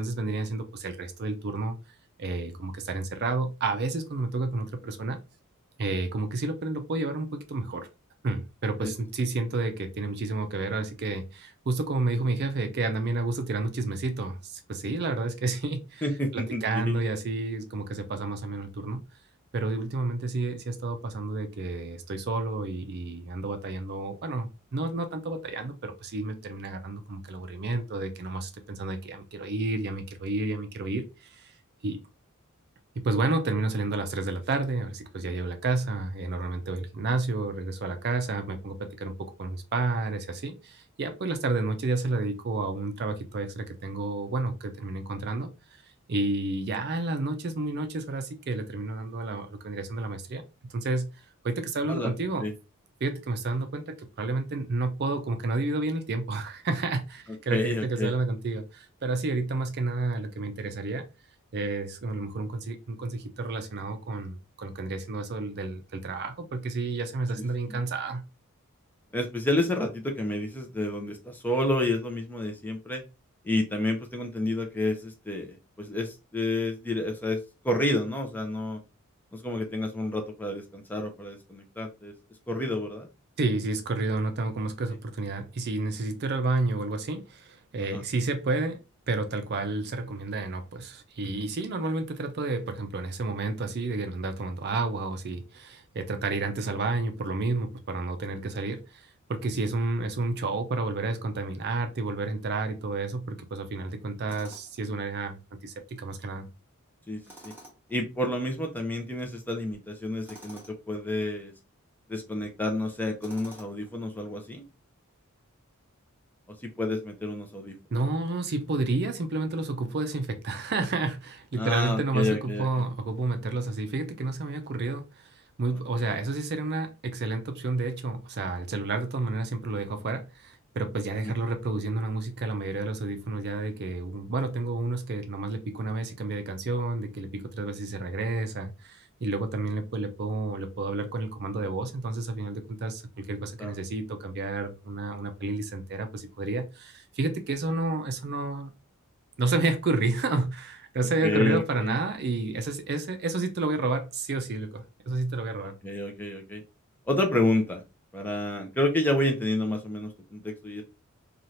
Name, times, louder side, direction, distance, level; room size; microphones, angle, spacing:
voice 1, 0.0-1.8 2.2-5.2 5.8-7.9 8.2-16.0 16.3-19.0 19.5-31.5 31.8-32.0 33.0-45.5 46.1-50.4 50.7-51.1 51.4-52.5 53.0-61.1 61.5-68.2 83.4-88.8 89.1-106.5 117.9-148.7 149.4-155.8, right 3 dB, 50° right, 0.5 m, -30 dB
voice 2, 16.0-17.0 51.9-52.1 52.4-52.5 57.5-58.1 67.7-67.8 69.1-73.0 73.4-77.4 77.6-78.8 79.3-82.1 82.5-83.1 87.9-88.0 107.1-107.5 107.9-111.5 112.1-114.6 116.6-117.7 121.6-122.9 126.0-126.2 143.6-143.8 151.2-152.0 155.6-156.6 157.1-157.8 158.1-160.8, left 1 dB, 10° left, 0.5 m, -29 dB
Tools, 104.3-104.9 107.2-108.0 110.2-110.8 113.2-113.9, right 1 dB, 10° right, 0.9 m, -49 dB
2.8 x 2.4 x 3.0 m
head